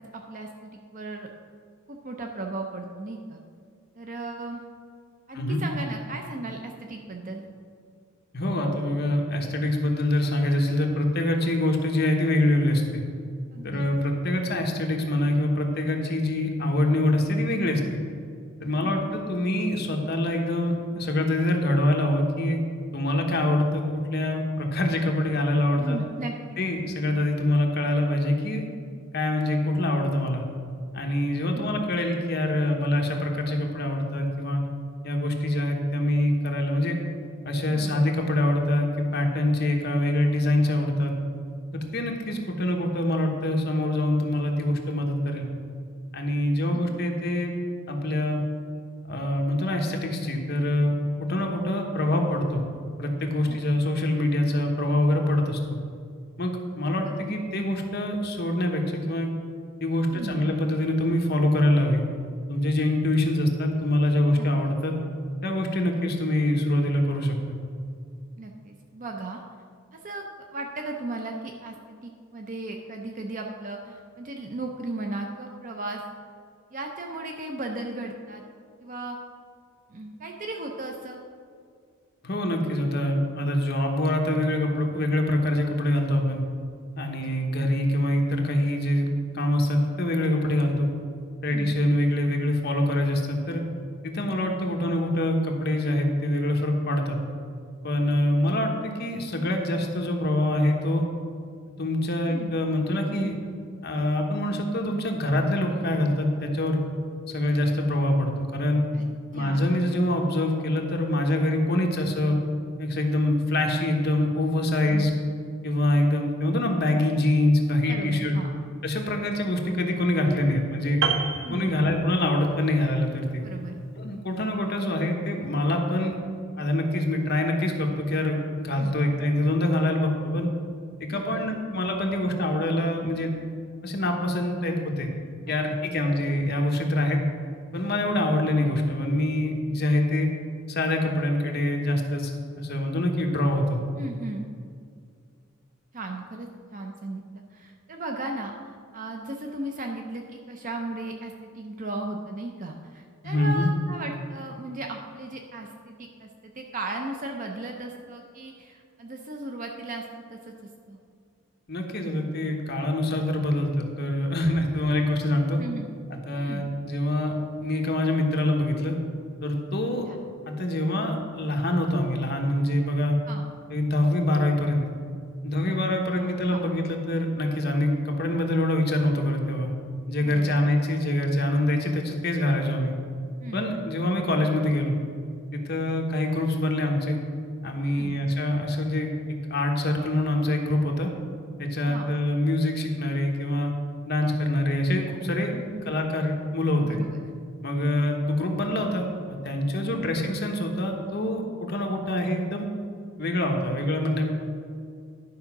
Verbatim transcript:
आपल्या एस्थेटिकवर खूप मोठा प्रभाव पडतो, नाही का? तर अ, हं, आणखी हं. सांगा ना, काय सांगाल एस्थेटिकबद्दल? हो, आता बघा एस्थेटिक्सबद्दल जर सांगायचं असेल तर प्रत्येकाची गोष्ट जी आहे ती वेगळी-वेगळी असते. तर अगदीच. अ, प्रत्येकाचा एस्थेटिक्स म्हणा किंवा प्रत्येकाची जी आवड-निवड असते ती वेगळी असते. तर मला वाटतं तुम्ही स्वतःला एकदम सगळ्यात आधी तर घडवायला हवं, की तुम्हाला काय आवडतं, कुठल्या प्रकारचे कपडे घालायला आवडतात, हं, नक्कीच. ते सगळ्यात आधी तुम्हाला कळायला पाहिजे, की काय म्हणजे कुठलं आवडतं मला. आणि जेव्हा तुम्हाला कळेल, की यार मला अशा प्रकारचे कपडे आवडतात किंवा या गोष्टी ज्या आहेत त्या मी करायला म्हणजे अशा साधे कपडे आवडतात, की पॅटर्नचे का वेगळ्या डिझाईनचे आवडतात. तर ते नक्कीच कुठं ना कुठं मला वाटतं समोर जाऊन तुम्हाला ती गोष्ट मदत करेल. आणि जेव्हा गोष्ट येते आपल्या अ, म्हणतो ना एस्थेटिक्सची तर अ, कुठं ना कुठं प्रभाव पडतो. प्रत्येक गोष्टीचा सोशल मीडियाचा प्रभाव वगैरे पडत असतो. मग मला वाटतं, की ते गोष्ट सोडण्यापेक्षा किंवा ती गोष्ट हं, चांगल्या पद्धतीने तुम्ही फॉलो करायला हवी. तुमचे जे इंट्युइशन्स असतात, तुम्हाला ज्या गोष्टी आवडतात, त्या गोष्टी नक्कीच तुम्ही सुरुवातीला करू शकता. नक्कीच. बघा, असं क वाटतं का तुम्हाला, की एस्थेटिकमध्ये कधी-कधी आपलं म्हणजे नोकरी म्हणा किंवा प्रवास याच्यामुळे काही बदल घडतात किंवा अं, काहीतरी होतं असं? हो, नक्कीच. आता आता जॉबवर आता वेगळे कपडे वेगळ्या प्रकारचे कपडे घालतो आपण आणि घरी किंवा इतर काही जे काम असतात, तिथे वेगळे कपडे घालतो. हं, ट्रेडिशन वेगळे-वेगळे फॉलो करायचे असतात. तर तिथे मला वाटतं कुठं ना कुठं कपडे जे आहेत, ते वेगळे फरक पाडतात. पण अ, मला वाटतं की सगळ्यात जास्त जो प्रभाव आहे, तो तुमच्या हं. एक म्हणतो ना, की अ, आपण म्हणू शकतो तुमच्या घरातले लोकं काय घालतात, त्याच्यावर सगळ्यात जास्त प्रभाव पडतो. कारण अच्छा. माझं मी जेव्हा ऑब्झर्व्ह केलं, तर माझ्या घरी कोणीच असं असं एकदम फ्लॅशी, एकदम ओव्हरसाइज किंवा एकदम ते म्हणतो ना बॅगी जीन्स, काही बरोबर. टी-शर्ट हां. अशा प्रकारच्या गोष्टी कधी कोणी घातल्या नाहीत. म्हणजे कोणी हं. घालायला कोणाला आवडत पण नाही घालायला तर ते. बरोबर. पण कुठं ना कुठं जो आहे ते मला पण आता नक्कीच मी ट्राय नक्कीच करतो, की यार घालतो एकदा, एकदा दोनदा घालायला बघतो. पण एका हं. पॉइंट मला पण ती गोष्ट आवडायला म्हणजे अशी नापसंत टाइप होते. यार ठीक आहे म्हणजे या गोष्टी तर आहेत. पण मला एवढं आवडली नाही गोष्ट. पण मी जे आहे ते साध्या कपड्यांकडे जास्तच असं म्हणतो ना, की ड्रॉ होतो. हं, हं. छान, खरंच छान सांगितलं. तर बघा ना, अ, जसं तुम्ही सांगितलं, की कशामुळे एस्थेटिक ड्रॉ होतं, नाही का? तर हं, अ, काय वाटतं म्हणजे आपले जे एस्थेटिक असतं ते काळानुसार बदलत असतं, की जसं सुरुवातीला असतं तसंच असतं? नक्कीच. आता ते काळानुसार तर बदलतात. तर तुम्हाला एक गोष्ट सांगतो. हं, हं. आता हं. जेव्हा मी एका माझ्या मित्राला बघितलं, तर तो अच्छा. आता जेव्हा लहान होतो आम्ही, लहान म्हणजे बघा हां. ते दहावी बारावी पर्यंत. दहावी बारावी पर्यंत मी त्याला बापरे! बघितलं तर नक्कीच आम्ही कपड्यांबद्दल एवढा विचार नव्हतो करत तेव्हा. जे घरचे आणायचे, जे घरचे आणून द्यायचे त्याचे तेच घालायचो आम्ही. हं. पण जेव्हा आम्ही कॉलेजमध्ये गेलो, तिथं काही ग्रुप्स बनले आमचे. हं. आम्ही अशा असं जे एक आर्ट सर्कल म्हणून आमचा एक ग्रुप होता. त्याच्यात हां. अ, म्युझिक शिकणारे किंवा डान्स करणारे असे खूप सारे कलाकार मुलं होते. बरोबर. मग अ, तो ग्रुप बनला होता. मग त्यांचा जो ड्रेसिंग सेन्स होता तो कुठं ना कुठं आहे एकदम वेगळा होता. वेगळा म्हणजे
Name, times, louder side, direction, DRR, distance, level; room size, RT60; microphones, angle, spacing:
voice 1, 0.1-1.3 1.9-3.4 3.9-4.6 5.3-7.5 13.5-13.9 18.8-19.1 25.8-26.6 31.5-31.8 37.7-38.1 46.7-46.8 53.5-53.6 56.9-57.2 60.1-60.6 64.4-64.5 68.4-69.4 69.9-70.2 70.5-76.0 76.7-78.4 78.8-79.2 79.9-81.2 87.2-87.3 91.5-91.8 102.3-102.5 108.9-109.0 109.3-109.7 114.7-115.1 117.9-118.5 121.4-121.8 123.4-123.8 128.8-129.0 131.1-131.4 144.0-144.5 145.9-161.0 165.6-165.9 166.3-166.6 170.0-170.2 173.2-173.5 176.1-176.6 180.2-180.6 183.4-183.7 187.8-188.2 191.9-192.1 195.5-195.8 196.8-197.3 199.7-200.1, right 2 dB, 40° right, 3 dB, 0.6 m, -36 dB
voice 2, 8.3-12.8 13.6-18.0 18.6-22.6 22.9-26.0 26.6-28.7 29.1-30.4 30.9-34.6 35.0-37.0 37.4-41.1 41.7-45.5 46.1-47.5 47.9-48.4 49.1-52.6 53.0-55.8 56.4-59.3 59.8-62.0 62.5-64.9 65.4-67.4 82.2-86.4 87.0-89.1 89.3-90.9 91.4-93.6 94.0-97.2 97.8-101.0 101.8-103.4 103.8-106.8 107.3-108.8 109.3-112.4 112.8-115.1 115.6-118.4 118.8-121.0 121.5-123.4 124.0-126.2 126.6-130.5 131.0-133.3 133.8-135.1 135.5-137.2 137.7-140.3 140.7-142.3 142.6-143.8 153.2-153.7 161.7-165.6 166.1-169.0 169.4-170.1 170.5-173.2 173.7-174.8 175.4-179.7 180.1-182.9 183.5-184.9 185.5-187.2 187.6-189.1 189.5-191.1 191.6-193.7 194.1-195.5 195.9-197.0 197.6-202.7 203.2-204.3, left 1 dB, 55° left, 2 dB, 1.1 m, -25 dB
Piano, 121.0-122.5 122.7-123.0, right 6 dB, 85° right, 0.9 m, -29 dB
11.5 x 4.9 x 5.9 m, 2.2 s
head